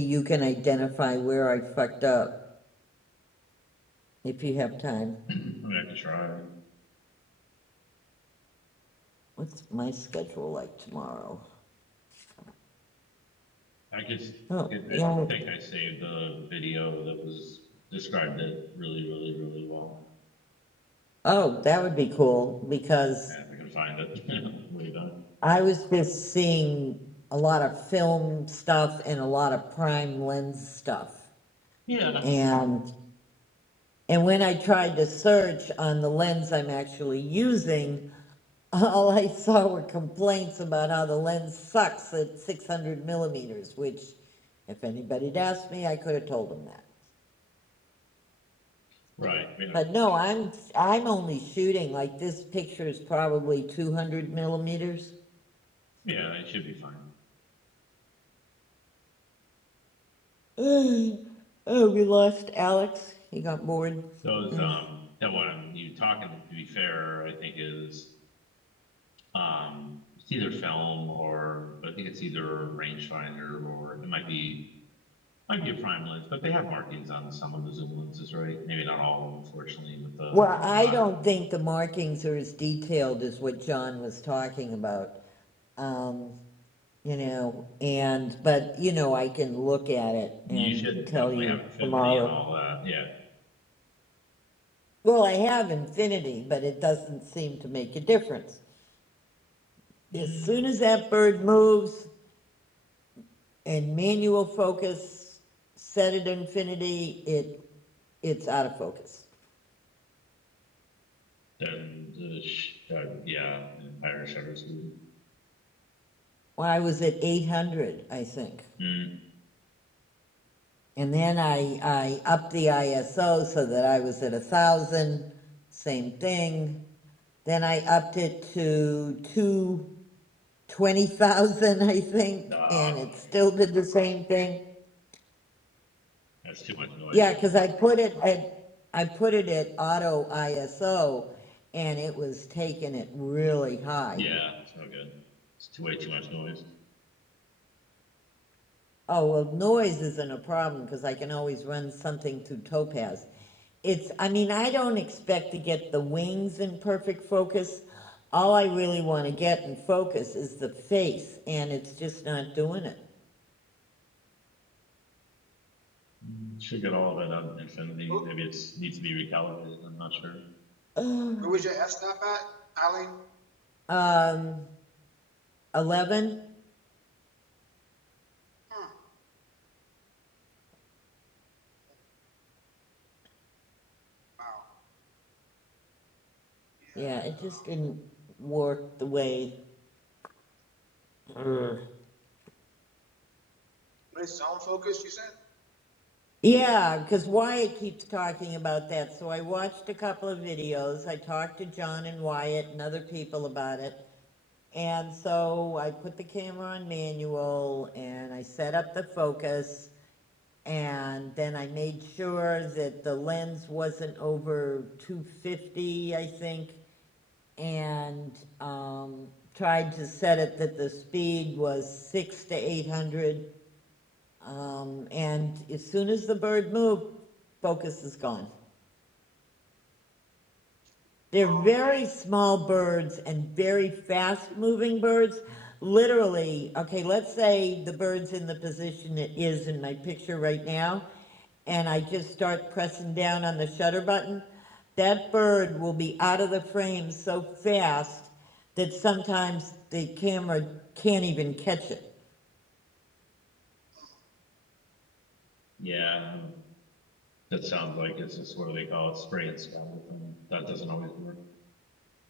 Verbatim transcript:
you can identify where I fucked up, if you have time. I can try. What's my schedule like tomorrow? I just oh, yeah. I think I saved a video that was described it really, really, really well. Oh, that would be cool, because yeah, if we can find it. Way done. I was just seeing a lot of film stuff and a lot of prime lens stuff. Yeah. And and when I tried to search on the lens I'm actually using, all I saw were complaints about how the lens sucks at six hundred millimeters, which, if anybody had asked me, I could have told them that. Right. You know. But no, I'm I'm only shooting, like, this picture is probably two hundred millimeters. Yeah, it should be fine. Oh, we lost Alex. He got bored. Those, um, that one you talking, to be fair, I think is, um, it's either film or, I think it's either a rangefinder or it might be, might be a prime lens, but they have markings on some of the zoom lenses, right? Maybe not all of them, unfortunately. But the, well, I uh, don't think the markings are as detailed as what John was talking about. Um, you know, and, but, you know, I can look at it and you should tell you tomorrow. And all that. Yeah. Well, I have infinity, but it doesn't seem to make a difference. As soon as that bird moves and manual focus, set at infinity, it it's out of focus. Then the uh, yeah, higher shutter speed. Well, I was at eight hundred, I think. Mm. And then I, I upped the I S O so that I was at one thousand, same thing. Then I upped it to two twenty thousand, I think, no. And it still did the same thing. That's too much noise. Yeah, because I put it at, I put it at auto I S O, and it was taking it really high. Yeah, it's no good. It's too, way too much noise. Oh, well, noise isn't a problem because I can always run something through Topaz. It's, I mean, I don't expect to get the wings in perfect focus. All I really want to get in focus is the face, and it's just not doing it. Should get all of it on infinity. Maybe it needs to be recalibrated. I'm not sure. Uh, Where was your f-stop at, Ali? Um, eleven. Yeah, it just didn't work the way. Uh. Nice sound focus, you said? Yeah, because Wyatt keeps talking about that. So I watched a couple of videos. I talked to John and Wyatt and other people about it. And so I put the camera on manual and I set up the focus. And then I made sure that the lens wasn't over two fifty, I think. And um, tried to set it that the speed was six to eight hundred. Um, and as soon as the bird moved, focus is gone. They're very small birds and very fast moving birds. Literally, okay, let's say the bird's in the position it is in my picture right now, and I just start pressing down on the shutter button. That bird will be out of the frame so fast that sometimes the camera can't even catch it. Yeah, that sounds like it's just what do they call it, spray and scatter. That doesn't always work.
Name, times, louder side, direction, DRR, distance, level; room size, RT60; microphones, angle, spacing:
voice 1, 0.0-2.3 4.2-5.1 9.4-11.4 14.5-15.3 21.2-23.3 25.4-27.0 27.3-31.1 32.2-32.8 34.1-38.0 38.7-44.1 44.8-46.7 49.7-55.1 60.6-61.2 61.7-64.0 64.5-64.8 80.3-85.1 85.8-86.3 87.0-90.8 91.1-92.3 95.0-98.4 100.1-102.0 103.6-105.0 105.8-107.4 108.2-109.2 116.6-118.5 121.0-125.2 125.7-126.8 127.5-129.9 130.7-132.4 132.7-133.1 133.3-134.6 137.1-138.4 138.9-141.2 141.7-144.2 149.1-153.2 153.8-162.9 171.0-171.5 173.9-174.7 175.7-176.3 187.0-187.9 188.4-189.5 191.3-191.8 196.4-203.9 204.7-209.6 210.6-216.6 217.6-218.3 218.6-219.3 219.5-221.8 222.1-223.4 224.4-227.0 227.6-228.5 231.3-241.0 241.3-241.4 241.7-248.2 248.8-250.7 251.0-252.0, left 1 dB, 10° left, 5 dB, 1.7 m, -27 dB
voice 2, 5.3-6.5 13.9-14.3 14.7-15.0 15.3-17.6 17.9-20.0 23.3-25.1 31.9-32.3 49.2-49.8 56.0-57.0 64.2-68.1 69.3-69.9 70.3-74.6 75.5-81.4 90.5-93.1 100.1-100.5 111.6-114.9 118.8-119.1 132.5-133.2 136.4-137.6 144.1-145.1 145.6-146.6 166.2-170.4 255.8-256.5 257.5-261.3, left 3 dB, 85° left, 5 dB, 5.9 m, -33 dB
voice 3, 171.4-172.4 172.8-173.1 178.7-178.9 184.4-184.6 186.9-187.7 194.1-195.3 231.4-231.7 254.0-254.1, right 3 dB, 45° right, 5 dB, 3.3 m, -31 dB
25.5 x 24.0 x 9.8 m, 0.77 s
head